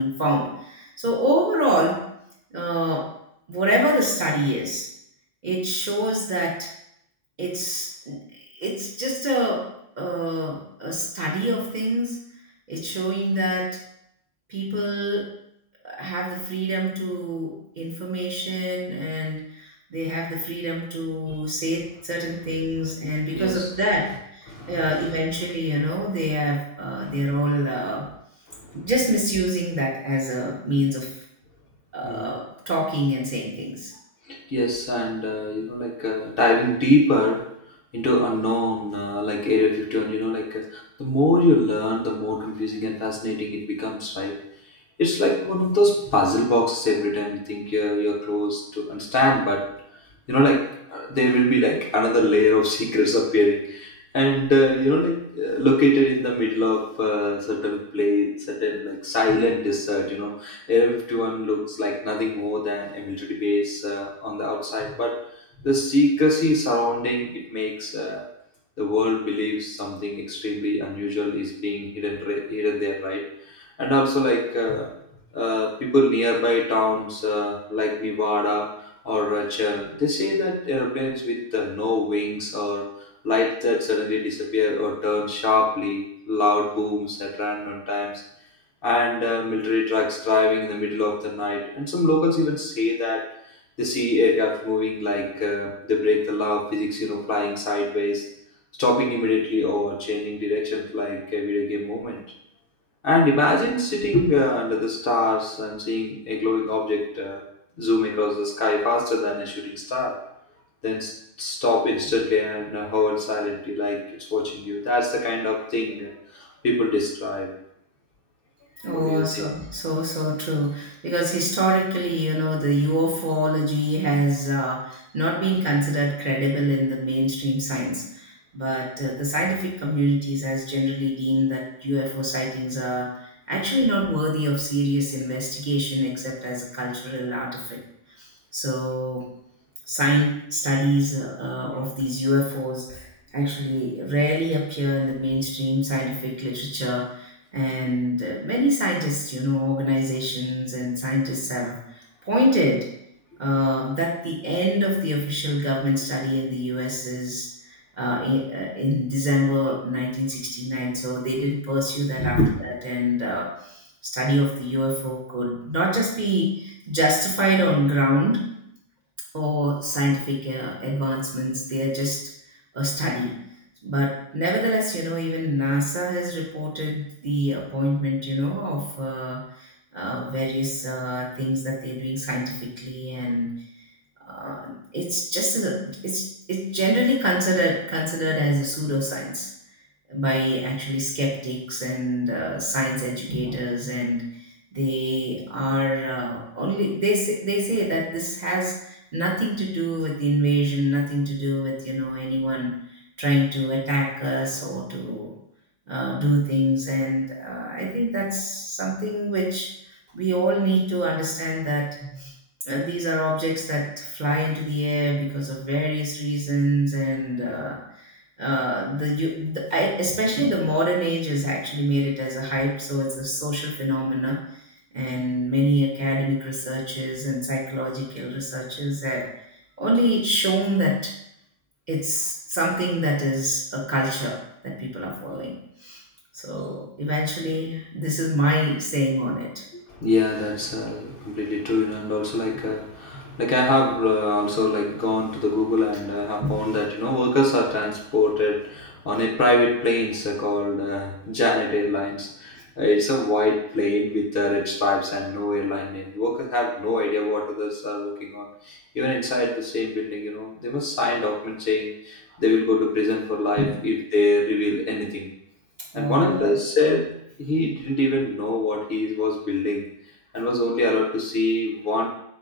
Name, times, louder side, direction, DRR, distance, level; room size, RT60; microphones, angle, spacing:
voice 1, 0.0-2.0 2.5-3.0 3.5-4.9 5.4-6.7 7.4-8.2 8.6-9.6 10.0-12.2 12.7-13.8 14.5-15.3 15.8-28.1 28.7-31.1 31.9-33.9 118.8-137.8 138.2-139.3 139.9-152.8 153.4-168.4 169.3-172.2 172.7-173.4 173.8-183.5 184.3-189.5 190.1-202.8 203.2-205.3 205.9-209.7 210.1-212.3 212.7-224.7 224.9-229.2 229.8-231.1 231.9-234.4 234.6-236.0 236.3-239.6 246.4-246.6 263.6-263.8 265.9-266.5, equal, 50° right, -3 dB, 0.6 m, -25 dB
voice 2, 23.3-23.7 24.5-24.8 27.0-27.2 28.6-28.8 32.0-32.3 34.3-37.4 37.9-44.3 45.0-49.6 50.3-50.6 50.9-68.2 68.8-74.9 75.3-88.1 88.8-93.2 93.8-98.2 98.8-102.2 103.0-107.4 107.8-110.2 110.8-111.1 111.4-117.5 118.8-119.5 162.2-162.5 239.7-265.3 265.9-267.1 267.4-269.8 270.3-272.1, left 2 dB, 60° left, 0 dB, 0.7 m, -23 dB
4.0 x 2.3 x 3.7 m, 0.75 s
omnidirectional pair, 1.2 m